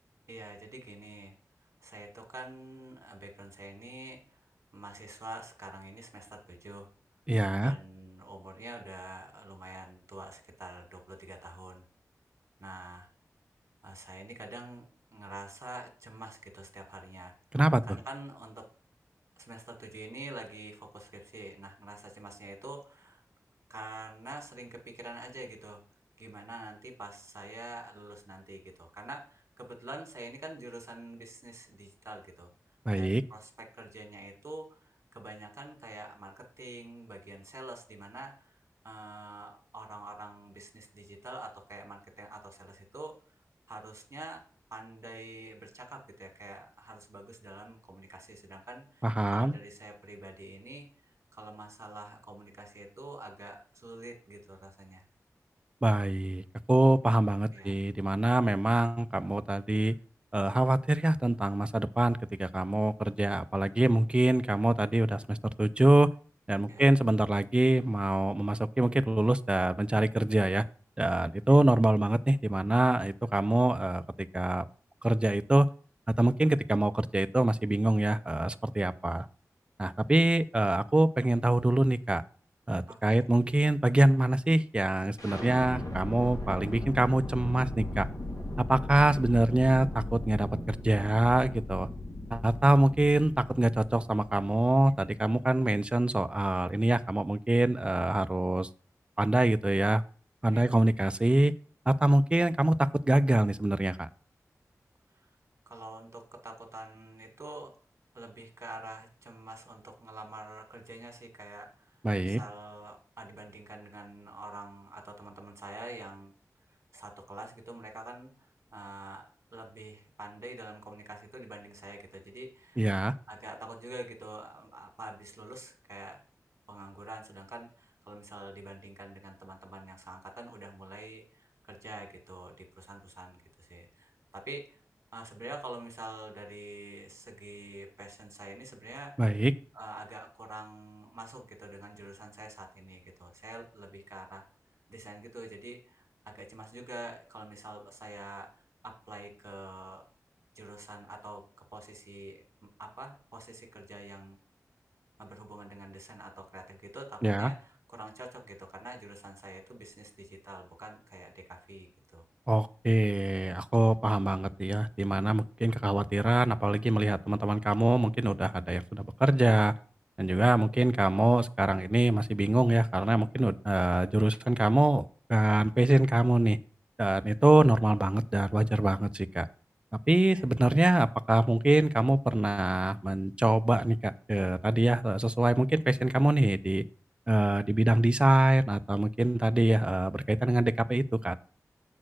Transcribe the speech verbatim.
Iya, jadi gini, saya itu kan, eee, background saya ini mahasiswa sekarang ini semester tujuh Iya, dan umurnya udah lumayan tua sekitar dua puluh tiga tahun. Nah, eee, saya ini kadang ngerasa cemas gitu setiap harinya. kenapa tuh? Karena kan untuk semester tujuh ini lagi fokus skripsi. Nah, ngerasa cemasnya itu karena sering kepikiran aja gitu, gimana nanti pas saya lulus nanti gitu. Karena kebetulan saya ini kan jurusan bisnis digital gitu, dan Baik, prospek kerjanya itu kebanyakan kayak marketing, bagian sales, di mana eh, orang-orang bisnis digital atau kayak marketing atau sales itu harusnya pandai bercakap gitu ya, kayak harus bagus dalam komunikasi. Sedangkan kalau paham. dari saya pribadi ini, kalau masalah komunikasi itu agak sulit gitu rasanya. Baik, aku paham banget Iya, sih, di mana memang kamu tadi, eee, khawatir ya tentang masa depan ketika kamu kerja. Apalagi mungkin kamu tadi udah semester tujuh dan mungkin iya, sebentar lagi mau memasuki mungkin lulus dan mencari kerja ya. Dan itu iya, normal banget nih, di mana itu kamu, eee, ketika kerja itu atau mungkin ketika mau kerja itu masih bingung ya, eee, seperti apa. Nah, tapi, eee, aku pengen tahu dulu nih, Kak. Eee, terkait oke. mungkin bagian mana sih yang sebenarnya kamu paling bikin kamu cemas nih, Kak? Apakah sebenarnya takut nggak dapat kerja gitu? Atau mungkin takut nggak cocok sama kamu? Tadi kamu kan mention soal ini ya, kamu mungkin, eee, harus pandai gitu ya, pandai Iya. komunikasi atau mungkin kamu takut gagal nih sebenarnya, Kak? Kalau untuk ketakutan itu lebih ke arah cemas untuk ngelamar kerjanya sih, kayak Baik, misal ah, dibandingkan dengan orang atau teman-teman saya yang satu kelas gitu, mereka kan eh, lebih pandai dalam komunikasi itu dibanding saya gitu. Jadi iya, agak takut juga gitu, apa habis lulus kayak pengangguran, sedangkan kalau misal dibandingkan dengan teman-teman yang seangkatan udah mulai kerja gitu di perusahaan-perusahaan gitu sih. Tapi uh, sebenarnya kalau misal dari segi passion saya ini sebenarnya baik. uh, agak kurang masuk gitu dengan jurusan saya saat ini gitu. Saya lebih ke arah desain gitu, jadi agak cemas juga kalau misal saya apply ke jurusan atau ke posisi apa posisi kerja yang berhubungan dengan desain atau kreatif gitu, takutnya Ya. kurang cocok gitu karena jurusan saya itu bisnis digital bukan kayak D K V gitu. Oke, aku paham banget ya, di mana mungkin kekhawatiran apalagi melihat teman-teman kamu mungkin udah ada yang sudah bekerja, dan juga mungkin kamu sekarang ini masih bingung ya karena mungkin ud eee, jurusan kamu bukan passion kamu nih, dan itu normal banget dan wajar banget sih, Kak. Tapi sebenarnya apakah mungkin kamu pernah mencoba nih, Kak, eee, tadi ya, eee, sesuai mungkin passion kamu nih di, eee, di bidang desain atau mungkin tadi ya, eee, berkaitan dengan D K P itu, Kak?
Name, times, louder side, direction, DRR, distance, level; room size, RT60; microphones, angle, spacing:
voice 1, 0.3-1.3 1.8-4.4 4.7-6.9 7.6-11.8 12.6-13.1 13.8-17.3 17.8-18.7 19.4-23.2 23.7-25.8 26.2-32.5 32.9-43.1 43.7-44.4 44.7-50.9 51.3-55.1 57.5-57.8 66.7-66.9 71.5-71.6 82.9-83.3 100.5-100.7 105.2-105.3 105.7-107.7 108.1-116.3 116.7-118.3 118.7-122.9 123.3-126.2 126.7-134.8 135.1-139.4 139.7-144.4 144.9-150.0 150.5-151.4 151.7-152.4 152.8-154.4 155.2-162.2 180.3-180.4, right 2 dB, 50° right, 3 dB, 2.2 m, -46 dB
voice 2, 7.3-7.7 17.5-17.8 32.9-33.2 49.0-49.5 55.8-56.4 56.7-60.0 60.3-66.1 66.5-70.6 71.0-74.7 75.0-75.7 76.2-79.3 79.8-82.2 82.7-88.1 88.6-91.9 92.3-98.7 99.2-100.0 100.4-101.5 101.9-104.1 112.0-112.4 122.8-123.1 139.2-139.5 157.2-157.5 162.5-169.7 170.2-175.0 175.3-176.6 177.0-179.5 180.1-186.8 187.3-191.3, right 1 dB, 15° right, 12 dB, 0.4 m, -25 dB
sound 1, 85.2-97.0, left 1 dB, 70° left, 2.4 m, -38 dB
7.4 x 4.4 x 6.1 m, 0.43 s
wide cardioid pair, 65°, 6 cm